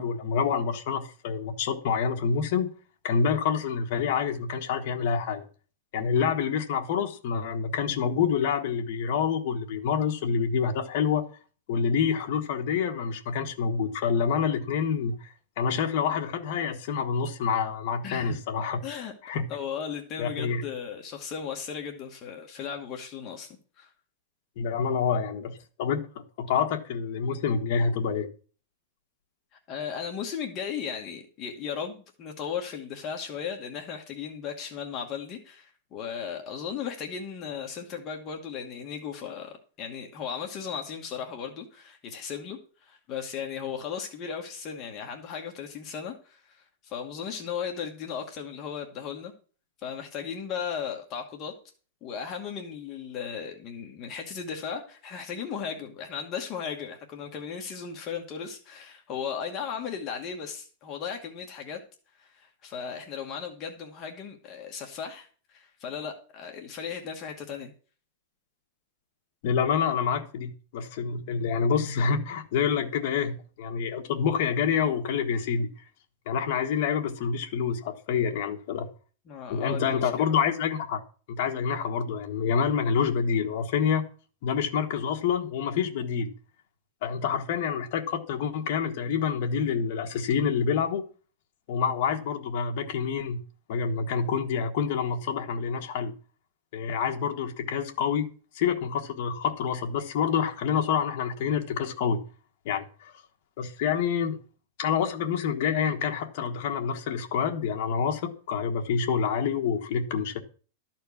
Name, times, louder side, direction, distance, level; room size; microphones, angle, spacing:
voice 1, 0.0-2.7 3.0-5.5 5.9-11.2 11.7-18.8 19.2-19.5 20.2-20.6 24.6-28.3 69.4-75.7 76.2-78.9 79.5-81.0 81.3-84.0 84.4-86.3 87.0-91.0 91.7-93.4 93.7-96.1 96.7-98.3 98.5-102.2 102.6-103.1 103.6-104.4 104.8-110.4, left 6 dB, 40° left, 1.5 m, -27 dB
voice 2, 18.0-18.4 18.8-19.1 19.5-23.5 23.8-23.9 29.7-49.3 49.8-51.5 52.0-61.8 62.2-65.3 65.5-67.7 79.3-80.4, left 7 dB, 20° left, 1.3 m, -36 dB
13.0 x 4.4 x 8.4 m
supercardioid pair, 180°, 0 cm